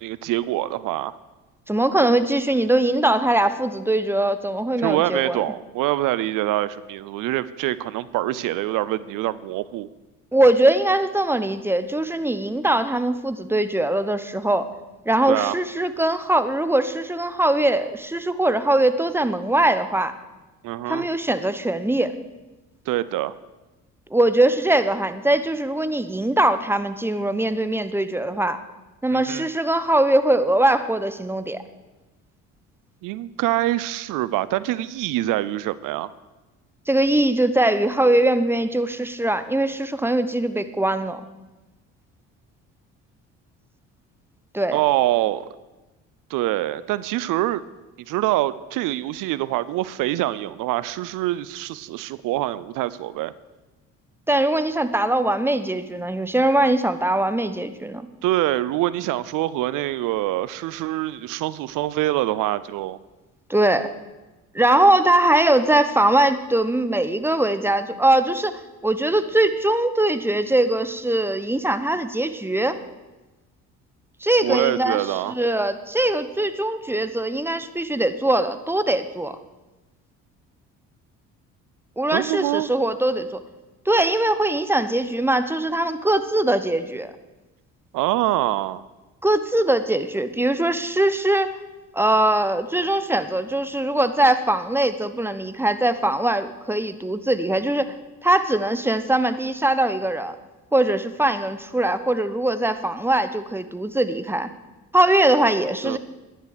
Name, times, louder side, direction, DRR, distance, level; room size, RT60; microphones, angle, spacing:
voice 1, 0.0-1.2 4.8-9.9 15.3-15.6 20.6-21.0 22.9-23.3 29.1-29.4 33.0-36.1 44.7-45.5 46.3-47.6 48.1-53.3 58.2-63.0 74.4-75.3 82.1-82.7 87.9-88.8 105.8-106.0, right 15 dB, 70° right, 17 dB, 0.5 m, -25 dB
voice 2, 1.7-5.4 10.3-14.7 15.1-20.1 20.9-22.1 24.1-28.6 29.0-31.6 36.9-41.2 44.5-44.8 54.3-58.1 63.5-63.9 64.5-68.5 68.8-72.7 74.2-75.0 75.3-79.4 82.0-83.4 83.9-87.1 89.2-91.5 91.9-97.9 98.2-100.3 100.7-104.5 104.9-106.0, right 1 dB, 5° right, 11 dB, 0.9 m, -21 dB
10.5 x 10.0 x 6.6 m, 1.1 s
hypercardioid pair, 60°, 34 cm